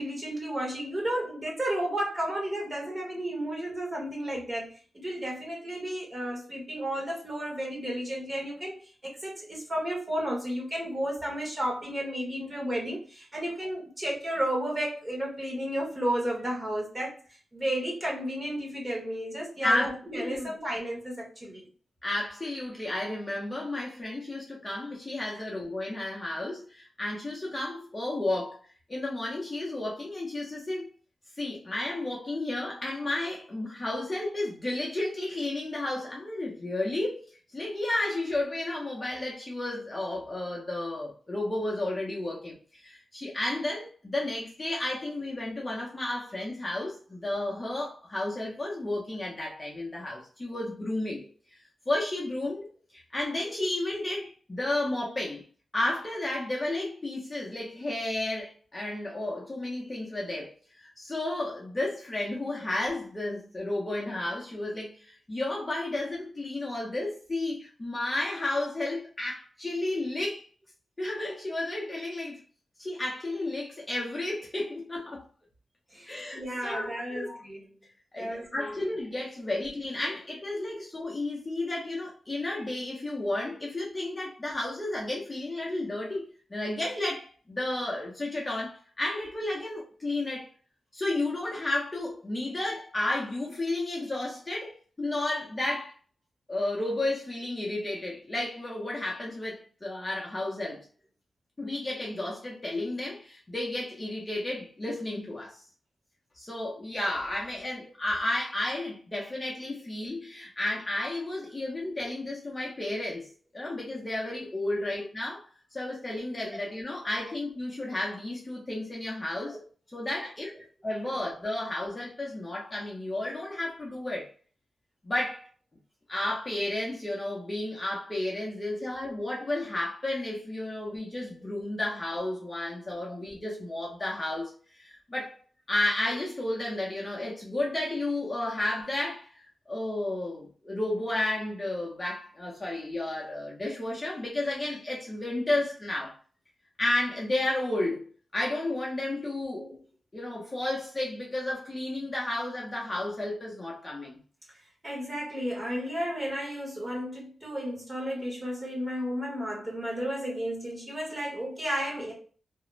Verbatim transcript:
diligently washing. You don't, that's a robot, come on, it doesn't have any emotions or something like that. It will definitely be uh, sweeping all the floor very diligently, and you can access is from your phone also. You can go somewhere shopping and maybe into a wedding, and you can check your RoboVac, you know, cleaning your floors of the house. That's very convenient if you tell me. Just, yeah, you have to manage some Absolutely. finances actually. Absolutely. I remember my friend, she used to come, she has a robo in her house, and she used to come for a walk. In the morning, she is walking and she used to say, see, I am walking here and my house help is diligently cleaning the house. I'm like, really? She's like, yeah, she showed me in her mobile that she was, uh, uh, the robo was already working. She and then the next day, I think we went to one of my our friend's house. The her house help was working at that time in the house. She was grooming. First, she broomed, and then she even did the mopping. After that, there were like pieces, like hair, and oh, so many things were there. So, this friend who has this robo in her house, she was like, your boy doesn't clean all this. See, my house help actually licks. She was like telling, like, she actually licks everything now. Yeah, So, that was great. That was so actually it gets very clean, and it is like so easy that you know in a day, if you want, if you think that the house is again feeling a little dirty, then again let the switch it on and it will again clean it. So you don't have to, neither are you feeling exhausted nor that uh, robo is feeling irritated, like wh- what happens with uh, our house helps. We get exhausted telling them, they get irritated listening to us. So yeah, I mean, and I, I I definitely feel, and I was even telling this to my parents, you know, because they are very old right now. So I was telling them that, you know, I think you should have these two things in your house, so that if ever the house help is not coming, you all don't have to do it. But our parents, you know, being our parents, they'll say, "Ah, what will happen if, you know, we just broom the house once or we just mop the house?" But I, I just told them that, you know, it's good that you uh, have that uh, robo and uh, back, uh, sorry, your uh, dishwasher, because again, it's winters now and they are old. I don't want them to, you know, fall sick because of cleaning the house if the house help is not coming. exactly. Earlier, when I used wanted to install a dishwasher in my home, my mother mother was against it. She was like, "Okay, I am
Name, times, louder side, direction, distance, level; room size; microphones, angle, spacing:
voice 1, 0.0-8.8 9.0-21.7 75.9-77.6 78.2-78.8 80.7-80.9 114.7-114.9 117.0-117.1 119.5-119.6 121.0-121.1 133.1-133.2 137.1-137.2 149.5-149.8 154.5-154.6 154.8-162.1, equal, 20° right, 0.9 m, -33 dB
voice 2, 19.6-20.5 22.0-28.6 28.9-30.9 31.4-37.3 37.5-51.2 51.9-52.7 52.9-55.4 55.7-70.5 71.0-72.4 72.8-75.3 76.1-77.4 78.1-86.2 86.5-90.5 90.9-95.9 96.5-100.9 101.6-105.6 106.3-119.6 119.9-120.5 120.8-124.3 125.0-125.5 126.1-135.4 135.7-146.1 146.8-149.7 150.1-154.2, left 2 dB, 20° left, 0.6 m, -32 dB
2.4 x 2.0 x 3.0 m
wide cardioid pair, 155°, 0 cm